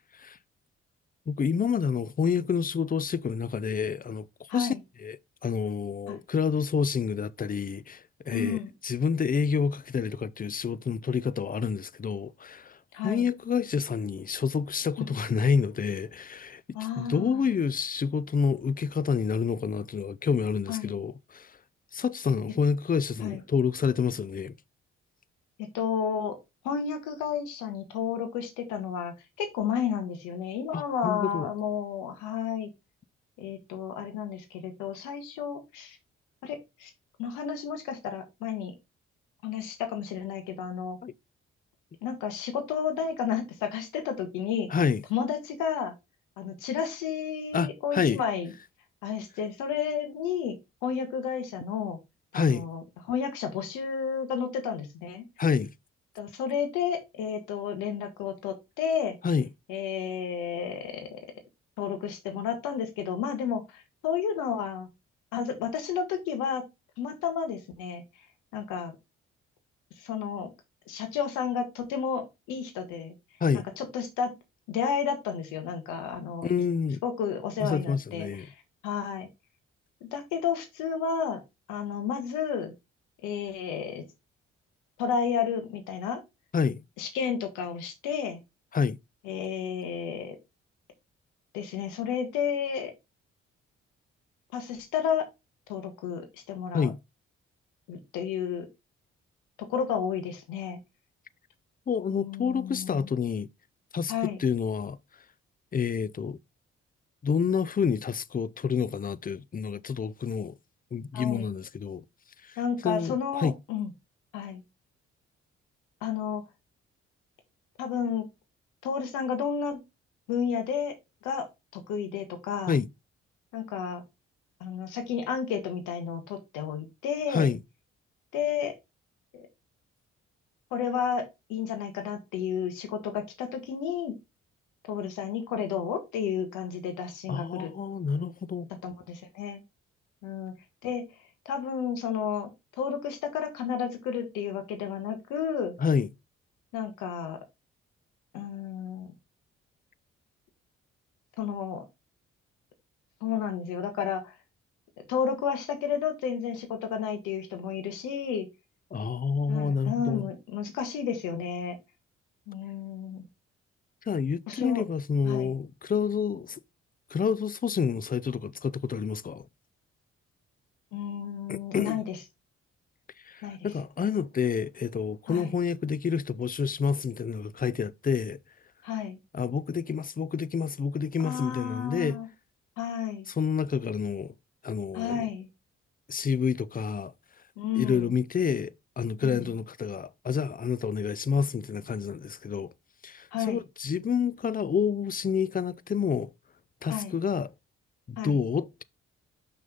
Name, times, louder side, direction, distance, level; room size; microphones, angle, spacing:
voice 1, 1.3-4.3 4.5-4.7 5.0-8.6 8.8-12.8 13.0-16.6 17.0-21.5 21.9-24.5 30.7-31.5 41.0-41.1 44.7-45.0 47.5-48.2 52.3-52.7 55.4-55.7 59.2-59.5 73.4-73.7 76.4-77.0 77.6-78.5 86.5-86.8 88.7-89.0 96.7-97.0 101.9-103.5 103.9-104.1 104.4-105.0 105.7-106.4 107.2-110.5 110.9-112.0 112.4-112.6 112.8-113.6 122.7-122.9 127.3-127.6 137.3-138.7 145.8-146.1 158.9-160.3 164.1-166.6 167.1-169.5 171.5-172.0 173.2-178.4 179.3-182.2 183.3-184.3 184.6-185.3 186.1-187.1 187.8-192.7 193.0-196.3 196.8-197.5 198.1-198.8, left 6 dB, 30° left, 0.5 m, -28 dB
voice 2, 8.3-8.7 12.9-13.2 15.0-15.1 16.7-17.4 20.7-20.9 23.2-23.4 25.7-26.4 26.6-32.7 33.4-36.0 36.4-36.9 37.2-38.7 39.4-41.0 42.0-44.7 45.1-45.9 46.4-48.5 49.0-50.5 50.8-52.0 52.3-55.2 56.1-59.1 59.7-61.2 61.8-64.9 65.3-66.6 67.0-68.0 68.5-68.9 70.0-70.5 70.9-73.1 73.8-74.4 74.7-76.5 77.0-79.3 80.0-81.4 81.7-82.7 83.2-84.0 85.0-86.2 87.0-88.4 89.2-90.4 91.5-92.9 94.5-95.3 95.7-96.9 97.9-98.7 99.6-100.8 102.1-103.1 104.1-104.4 111.1-111.5 112.6-113.9 114.3-114.6 116.0-116.4 117.8-118.3 118.8-119.8 120.3-120.9 121.2-121.5 121.7-122.7 123.5-124.0 124.6-127.5 128.3-128.7 129.3-129.5 130.7-134.1 134.9-137.7 138.8-139.6 140.2-140.5 140.8-141.0 141.4-142.5 142.8-145.7 146.7-147.4 148.3-149.1 151.4-151.8 153.2-154.3 155.1-158.5 159.5-161.8 162.5-163.2 164.5-164.8 165.2-165.5 170.9-172.2 173.4-173.6 175.3-175.5 178.8-179.2 181.2-182.3 182.8-183.3 184.9-185.5 187.6-188.1 189.2-189.5 193.3-193.6 196.9-197.1 198.2-198.4, left 7 dB, 85° left, 1.7 m, -31 dB
6.1 x 4.1 x 5.3 m
hypercardioid pair, 50°, 30 cm